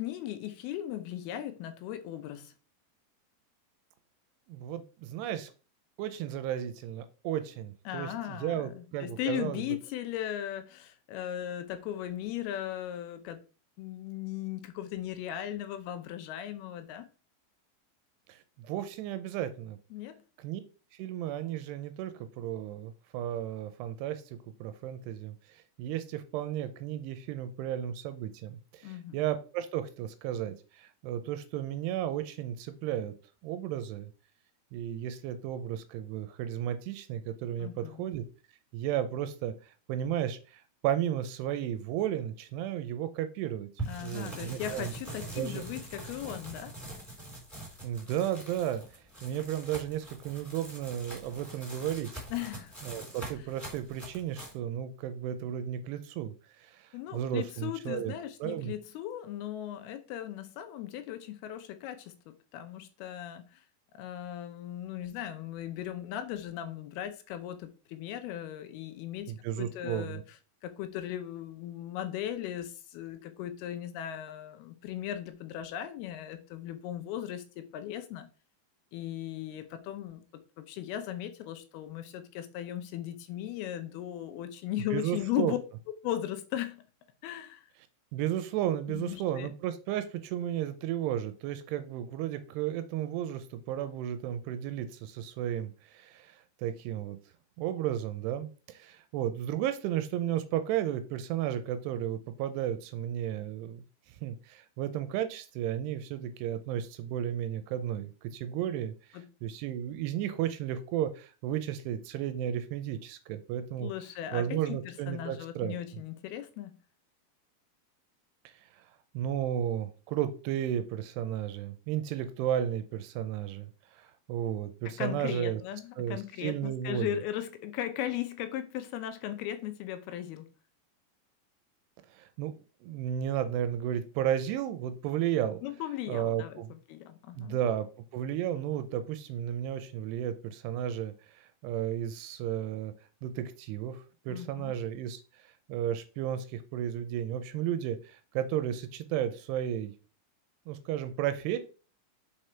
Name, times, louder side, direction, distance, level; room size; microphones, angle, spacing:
voice 1, 0.0-2.5 7.9-13.4 13.8-17.1 19.9-20.2 28.8-29.2 37.6-38.1 43.9-46.7 52.3-52.7 56.9-62.2 62.5-63.6 63.9-70.4 70.6-78.3 78.9-80.2 80.7-85.6 86.0-86.8 87.2-87.7 88.9-89.5 109.1-109.2 113.8-116.8 124.9-130.5 135.6-137.6 144.3-144.7, left 11 dB, 80° left, 2.5 m, -37 dB
voice 2, 4.5-5.5 6.0-9.6 18.3-19.8 20.4-20.6 20.9-33.1 33.4-34.1 34.7-38.2 38.7-43.7 44.0-44.9 45.4-45.6 47.8-52.2 52.8-58.1 58.4-58.7 69.3-70.2 84.9-85.5 88.1-97.2 97.6-113.9 114.3-115.8 118.7-118.8 119.1-125.6 126.0-127.2 132.1-132.5 132.8-135.6 136.1-136.8 137.4-142.9 143.2-149.9 150.7-151.6, right 11 dB, 85° right, 2.7 m, -34 dB
sound 1, 43.8-54.6, right 2 dB, 5° left, 2.2 m, -44 dB
5.9 x 4.9 x 4.4 m
omnidirectional pair, 4.8 m